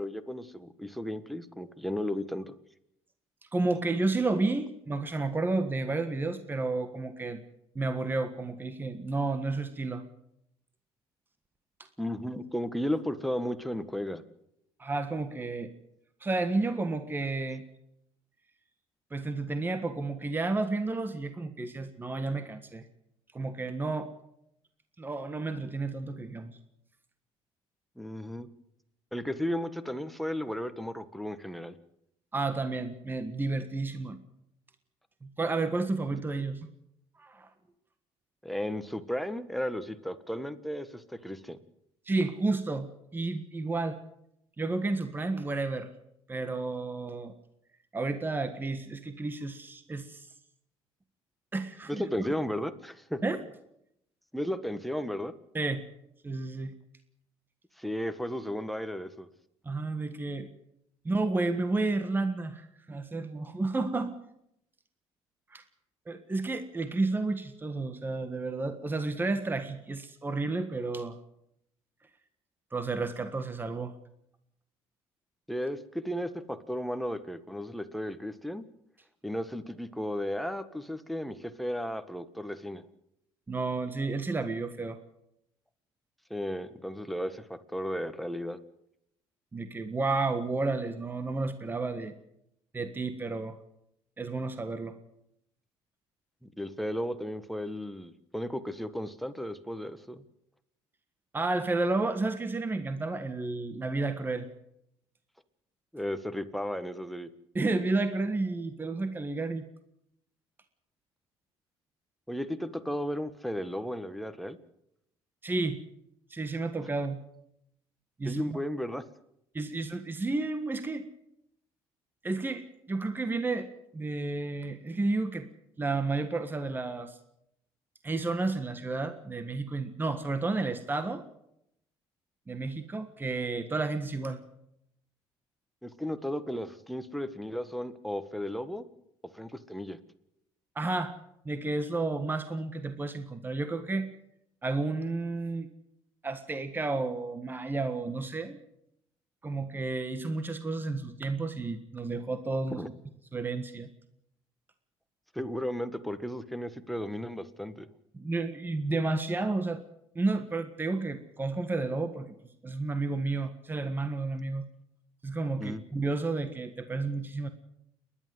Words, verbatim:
Pero ya cuando se hizo gameplays, como que ya no lo vi tanto. Como que yo sí lo vi, o sea, me acuerdo de varios videos, pero como que me aburrió, como que dije, no, no es su estilo. Ujú, como que yo lo forzaba mucho en Juega. Ajá, es como que, o sea, de niño como que, pues te entretenía, pero como que ya vas viéndolos y ya como que decías, no, ya me cansé. Como que no, no, no me entretiene tanto que digamos. Ujú. El que sí vi mucho también fue el Whatever Tomorrow Crew en general. Ah, también, me, divertidísimo. ¿Cuál- A ver, ¿cuál es tu favorito de ellos? En su prime era Lucito, actualmente es este Christian. Sí, justo, y igual. Yo creo que en su prime, whatever, pero ahorita Chris, es que Chris es, es... ¿Ves la pensión, verdad? ¿Eh? ¿Ves la pensión, verdad? Sí, sí, sí, sí. Sí, fue su segundo aire de esos. Ajá, de que, no, güey, me voy a Irlanda a hacerlo. Es que el Chris está muy chistoso, o sea, de verdad. O sea, su historia es trágica, es horrible, pero, pero se rescató, se salvó. Sí, es que tiene este factor humano de que conoces la historia del Christian y no es el típico de, ah, pues es que mi jefe era productor de cine. No, sí, él sí la vivió feo. Sí, entonces le da ese factor de realidad. De que, wow, órales, no, no me lo esperaba de, de ti, pero es bueno saberlo. Y el Fede Lobo también fue el único que siguió constante después de eso. Ah, el Fede Lobo, ¿sabes qué serie me encantaba? El, La vida cruel. Eh, se rifaba en esa serie. Vida cruel y Pelusa Caligari. Oye, ¿a ti te ha tocado ver un Fede Lobo en la vida real? Sí, sí, sí me ha tocado. Y, es- Hay un buen, ¿verdad? y es- y es- y sí, es que, es que yo creo que viene de, es que digo que la mayor parte, o sea, de las, hay zonas en la Ciudad de México, y- no, sobre todo en el Estado de México, que toda la gente es igual. Es que he notado que las skins predefinidas son o Fede Lobo o Franco Escamilla. Ajá, de que es lo más común que te puedes encontrar. Yo creo que algún azteca o maya o no sé, como que hizo muchas cosas en sus tiempos y nos dejó a todos nosotros su herencia. Seguramente porque esos genes sí predominan bastante. Y demasiado, o sea, uno, pero te digo que conozco a un Fede Lobo porque pues, es un amigo mío, es el hermano de un amigo. Es como que Mm. curioso de que te pareces muchísimo.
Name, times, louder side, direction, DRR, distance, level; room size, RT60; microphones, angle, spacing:
voice 1, 0.0-2.5 12.0-14.2 28.0-28.5 29.1-31.8 38.4-41.6 51.9-53.2 54.3-55.3 57.8-59.3 75.5-78.6 79.2-82.8 86.3-88.6 96.4-100.2 105.9-107.3 112.3-114.6 118.2-119.0 135.8-138.8 139.3-140.0 152.7-152.9 155.3-157.9 165.6-165.8, equal, ahead, 10 dB, 1.5 m, -34 dB
voice 2, 3.5-7.4 7.7-10.0 14.8-15.7 16.2-17.6 19.1-22.8 23.3-24.1 25.0-26.6 32.3-34.2 35.2-36.7 37.2-37.5 42.0-44.0 44.6-45.9 46.3-47.3 47.9-50.3 51.5-52.3 53.2-53.4 55.5-55.8 56.2-56.7 59.6-60.5 61.0-64.2 65.5-65.6 66.1-71.2 72.7-73.9 83.5-85.0 89.5-92.1 92.7-93.6 94.2-94.9 101.3-104.5 107.5-109.6 115.4-115.8 116.3-117.2 118.2-118.6 119.5-121.1 122.2-123.7 123.9-125.5 125.8-127.2 128.0-131.2 132.5-134.4 140.7-141.1 141.4-144.1 144.6-145.7 146.2-148.6 149.4-152.8 153.3-153.9 158.1-159.8 160.1-162.3 162.6-164.7 165.2-167.5, right 3 dB, 20° right, 9 dB, 1.6 m, -31 dB
29.5 x 11.5 x 7.9 m, 0.78 s
cardioid pair, 100°, 10 cm